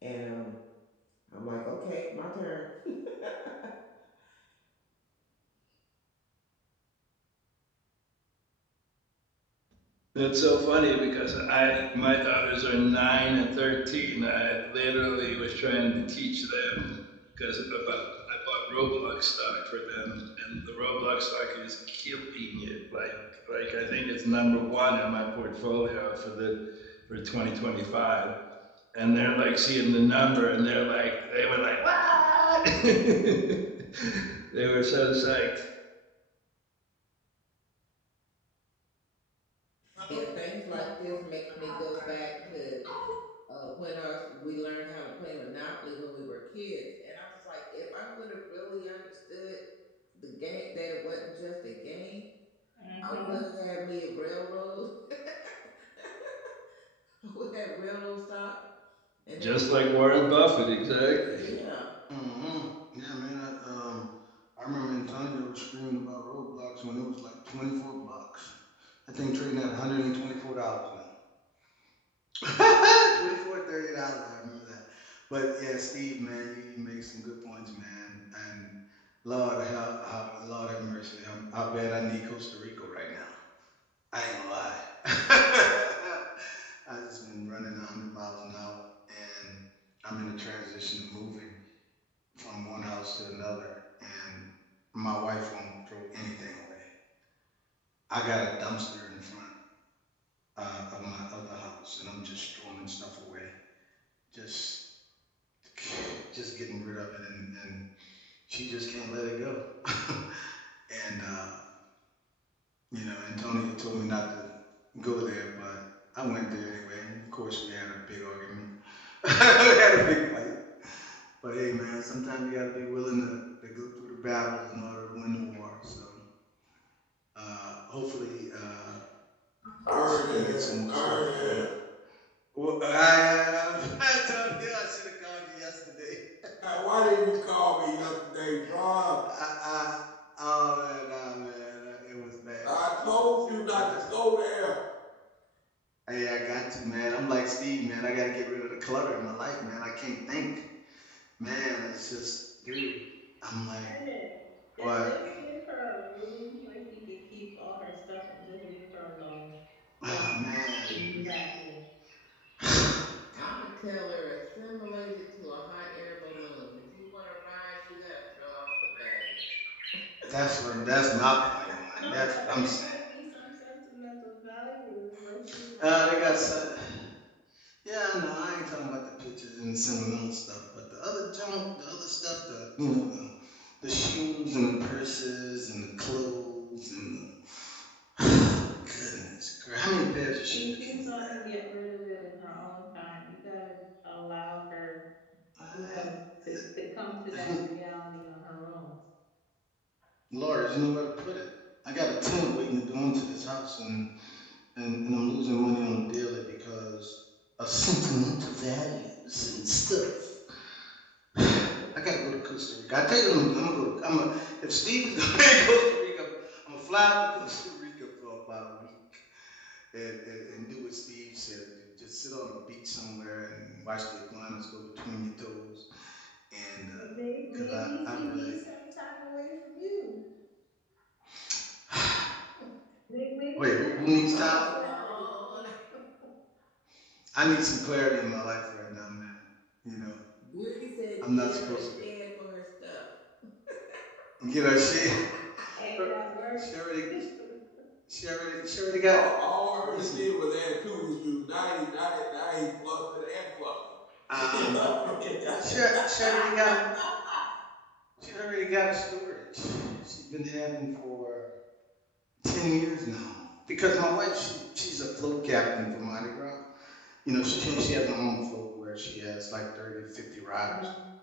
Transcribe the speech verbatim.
And I'm like, okay, my turn. It's so funny because I, my daughters are nine and thirteen. I literally was trying to teach them because about I bought Roblox stock for them, and the Roblox stock is killing it. Like, like I think it's number one in my portfolio for the for twenty twenty-five. And they're like seeing the number, and they're like, they were like, what? They were so psyched. And things like this makes me go back to uh, when us we learned how to play Monopoly when we were kids, and I was like, if I would have really understood the game, that it wasn't just a game, I would have had me a railroad. I would have railroad stock, and then Just like Warren Buffett, exactly. yeah, hmm Yeah, man. I, um, I remember Antonio was screaming about Roblox when it was like twenty-four bucks. I think trading at one hundred twenty-four dollars now. twenty-four, thirty dollars. I remember that. But yeah, Steve, man, you, you make some good points, man. And Lord, how, how, Lord have mercy. I'm, I bet I need Costa Rica right now. I ain't gonna lie. I just been running one hundred miles an hour, and I'm in the transition of moving from one house to another, and my wife won't throw anything away. I got a dumpster in front uh, of my other house, and I'm just throwing stuff away, just just getting rid of it, and, and she just can't let it go. and uh, you know, Antonio told me not to go there, but I went there anyway. And of course, we had a big argument. We had a big fight. But hey, man, sometimes you gotta be willing to, to go through the battles in order to win the war. So uh, hopefully, uh, we'll get some more stuff. Well, I, uh, I told you I should have called you yesterday. Why didn't you call me yesterday, John? I, I, oh man, nah, man, it was bad. I told you not to go there. Hey, I got to, man. I'm like Steve, man. I gotta get rid of the clutter in my life, man. I can't think. Man, it's just, dude. I'm like, what? Just give her a room where she could keep all her stuff and just leave her alone. Oh, man. Exactly. I'm gonna tell her assimilate it to a hot air balloon. If you want to ride, you gotta throw off the baggage. That's what. That's my plan. Like, that's what I'm saying. Some sentimental value. Uh, they got some. Yeah, no, I ain't talking about the pictures and the sentimental stuff, but the other junk, the other stuff, the you know, the, the shoes and the purses and the clothes and the goodness, how many pairs of shoes? She can start to get rid of it in her own time. You gotta allow her you know, to, to come to that reality on her own. Lord, there's nowhere to put it. I got a tenant waiting to go into this house, and and, and I'm losing money on the daily because of sentimental values and stuff. I gotta go to Costa Rica. I tell you, I'm, I'm gonna go. I'm a, if Steve is going to Costa Rica, I'm gonna fly to Costa Rica for about a week and, and, and do what Steve said. Just sit on a beach somewhere and watch the iguanas go between your toes. And uh, maybe, maybe I, I really need some time away from you. Wait, who needs time? I need some clarity in my life right now, man. You know, I'm not supposed to be. For her stuff. You know, she, she already, she already, she already got. All her shit was at two shoes. Now he, now he, now he flustered and flustered. Um, she, she already got. She already got a storage. She's been having for ten years now. Because my wife, she, she's a float captain for Mardi Gras. You know, she, she has her own float where she has like thirty, fifty riders.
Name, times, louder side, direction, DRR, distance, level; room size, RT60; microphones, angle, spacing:
voice 1, 0.0-0.6 1.3-3.5 4.2-4.4 39.8-42.8 43.5-49.6 50.1-52.3 53.0-56.3 56.7-56.8 57.2-58.5 59.3-59.9 61.2-61.9 163.3-168.7 169.0-169.4 170.2-170.3 234.3-235.8 240.4-243.1 243.7-244.2 245.1-245.2, left 1 dB, 40° left, -5 dB, 0.4 m, -40 dB
voice 2, 10.1-16.9 17.4-23.1 23.5-26.5 26.8-28.3 28.9-33.6 33.9-35.7 59.4-61.4, right 2 dB, 75° right, 1 dB, 0.5 m, -27 dB
voice 3, 40.7-41.2 41.6-42.1 42.8-43.1 129.6-131.7 136.6-139.2 142.6-144.7 146.1-146.2 249.1-253.7 254.5-257.4, left 1 dB, 80° left, -6 dB, 1.2 m, -30 dB
voice 4, 52.8-53.4 153.8-154.3 154.8-159.5 160.1-160.5 160.8-161.8 172.0-176.7 190.5-195.0 195.7-196.1 196.4-199.0 226.9-230.2 232.6-232.7 233.1-235.6 235.9-236.3 245.8-246.7 246.9-247.6 256.2-256.9 270.7-270.9, equal, 65° left, -2 dB, 0.8 m, -40 dB
voice 5, 62.1-62.7 62.9-64.0 64.6-68.5 69.1-71.0 72.4-78.7 79.2-83.3 84.1-88.8 89.1-89.6 90.0-91.5 92.4-93.8 94.0-94.4 94.9-96.9 98.1-99.5 100.6-103.5 104.3-104.8 105.8-109.6 109.8-111.6 112.9-114.5 114.9-115.8 116.1-120.5 120.8-126.2 127.4-129.0 130.3-131.7 132.5-136.2 139.3-140.0 140.4-142.7 143.7-144.0 146.1-150.5 150.9-152.4 152.6-153.0 153.4-153.9 154.8-155.1 160.0-161.0 162.6-163.5 166.3-166.5 170.3-172.9 175.5-177.1 177.9-187.9 188.2-190.6 191.2-191.3 195.6-196.0 197.3-197.6 200.3-201.4 201.8-207.2 207.6-211.0 211.3-211.7 212.0-218.9 219.3-221.7 222.0-227.1 227.6-228.5 231.3-231.6 231.9-232.5 233.6-234.6 237.3-239.4 239.8-240.2 241.2-241.8 244.4-245.2 245.6-245.7 246.0-246.1 246.6-247.1 248.1-249.2 249.9-250.2 254.3-254.9 255.5-256.8 258.2-261.5 262.4-270.9, equal, 5° right, -5 dB, 0.5 m, -31 dB
sound 1, 152.6-153.0 154.1-154.2 155.0-159.7 160.2-161.4 161.7-162.2 162.4-162.9 163.7-165.5 165.7-166.3 166.6-166.7 166.9-168.1 168.3-170.0 170.4-170.5 170.8-171.3 171.5-171.7, right 1 dB, 25° right, 0.8 m, -40 dB
2.8 x 2.8 x 2.9 m, 1.2 s
head